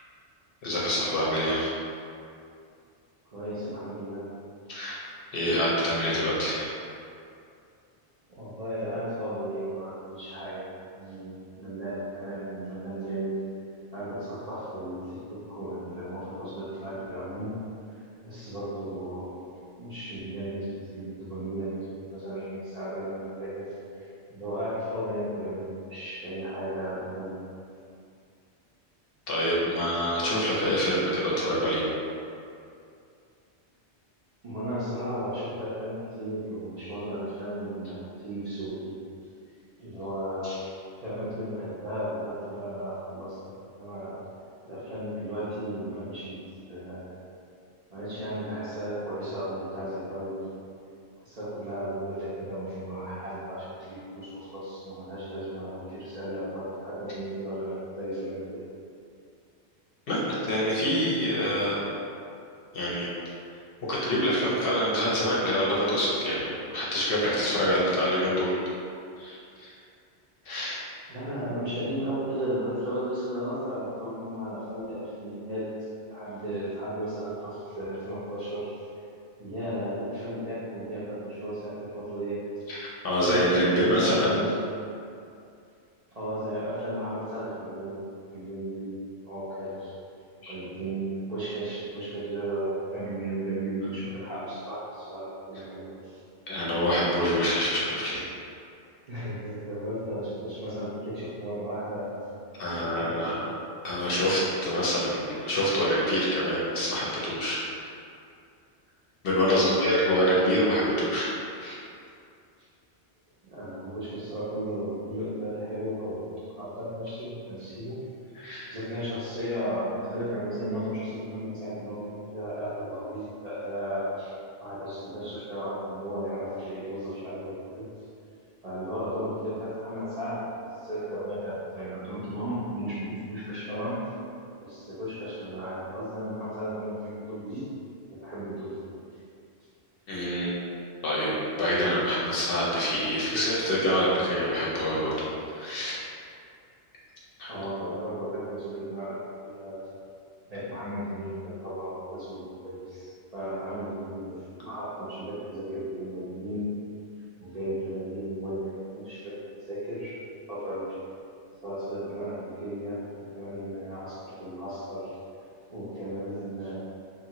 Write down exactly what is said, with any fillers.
ازيك يا صاحبي عامل ايه؟ كويس الحمد لله. ايه قاعد بتعمل ايه دلوقتي؟ والله قاعد فاضي ما بعملش حاجة يعني ملان فاهم ملان جامد. قاعد بتصفح في التيك توك والمواقع التواصل الاجتماعي في العموم. بس برضو مش مدياني نسبة الدوبامين أو نسبة مثلا السعادة اللي أنا محتاجها. اللي هو قاعد فاضي يعني في العموم مش أي حاجة مهمة. طيب ما تشوف لك اي فيلم كده اتفرج عليه. ما أنا الصراحة شفت أفلام كتير ومش بقدر أتفنن ترتيب ذوقي. اللي هو في أفلام كتير بحبها بدأت بقى أخلصها، إنما الأفلام دلوقتي ما بقتش بت... ما بقتش يعني بحسها كويسة أو ممتازة برضه. بحسها كلها أجوبة كده وحلب عشان تجيب فلوس وخلاص، وملهاش لازمة ولا في رسالة ولا بتحرض مين ولا زي زمان كده. لا يعني في آه يعني ممكن تجيب الافلام فعلا بتاعت زمان اللي هي الابيض واسود، يعني محدش جاب لك تتفرج على بتاع اليومين دول. لا أنا مش قديم أوي كده لدرجة الأبيض والأسود، أنا قصدي على بتوع اللي هم أفلام الألفينيات لحد لحد مثلا فترة ألفين وحداشر، اللي هي الأفلام اللي هي الكوميدية بتاعت مشهورة ساعة الفترة ديت. اه زي الليمبي مثلا. ومثلا اه زي أفلام محمد سعد في العموم، الليمبي، عوكل، صيادين، بوشكاش. بوشكاش ده كان جميل مش واخد حقه الصراحة، بس هو فيلم حلو. انا ما بحبوش بوشكاش مش عارف ليه. طب انت ما شفتوش مثلا؟ اكيد شفته مرة واحدة ما انا حبيتهوش. انا شفت مثلا شفته وانا كبير كمان بس ما حبيتهوش. من وانا صغير وانا كبير ما حبيتهوش. انا بوشكاش الصراحة كل كل الأجزاء حلوة، وعطاء نفسه وتمثيله، بالذات إن هي شخصية بتختلف عن مثلا معظم شخصيات محمد سعد، اللي هو كان فيها أهبل وعبيط. لا ده واحد بيثق نفسه بيعرف إن هو يعرف يوظف الأهبل وكده. فاللي هو الأدوار البطولية بتاعت محمد سعد تحسها كوميديا زي الأدوار الدراما، ودي مش موجودة في بوشكاش طبعا. بس بوشكاش كان عادي، قصدي إن محمد سعد كان واخد الدور دي وبحب الدور ده. مم. طيب بعيدا عن محمد سعد في في ست دي العالمية بحبها أوي برضه. اه الأدوار البطولية بالنسبة لي لا هي بقت محمد هنيدي كان طبعا كويس كويس، فعامل محطة مش شباك تذاكر للمجانين، وجايب فنانين وورك كمان مش شباك تذاكر الفترة دي، سواء صعيدي في الجامعة الأمريكية وكمان عسكر في المعسكر وكمان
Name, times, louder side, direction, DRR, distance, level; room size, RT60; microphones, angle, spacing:
voice 1, 0.6-1.8 4.7-5.0 5.3-6.7 29.3-31.9 60.1-61.9 62.7-63.1 63.8-68.5 69.2-69.7 70.4-70.8 82.7-84.4 90.4-90.5 96.5-98.3 102.6-103.4 103.8-107.7 109.2-111.3 111.6-111.8 118.4-118.7 140.1-140.6 141.0-145.3 145.5-146.0 147.4-147.5, equal, 60° left, -6 dB, 0.7 m, -26 dB
voice 2, 3.2-4.3 8.3-13.4 13.9-17.6 17.9-19.4 19.8-27.4 34.4-39.0 39.8-40.7 41.0-44.2 44.6-46.4 46.7-47.1 47.9-50.5 51.2-58.7 71.1-78.8 79.4-82.4 83.2-84.6 86.1-89.9 90.5-96.2 99.1-102.3 102.7-103.5 109.5-109.9 113.4-118.1 118.7-124.3 124.6-127.9 128.6-134.1 134.6-137.7 138.1-138.8 147.5-149.9 150.5-156.7 157.4-159.4 159.7-160.2 160.5-161.0 161.6-165.2 165.7-166.7, right 1 dB, 45° right, -11 dB, 0.6 m, -35 dB
2.6 x 2.4 x 2.9 m, 2.5 s
omnidirectional pair, 1.2 m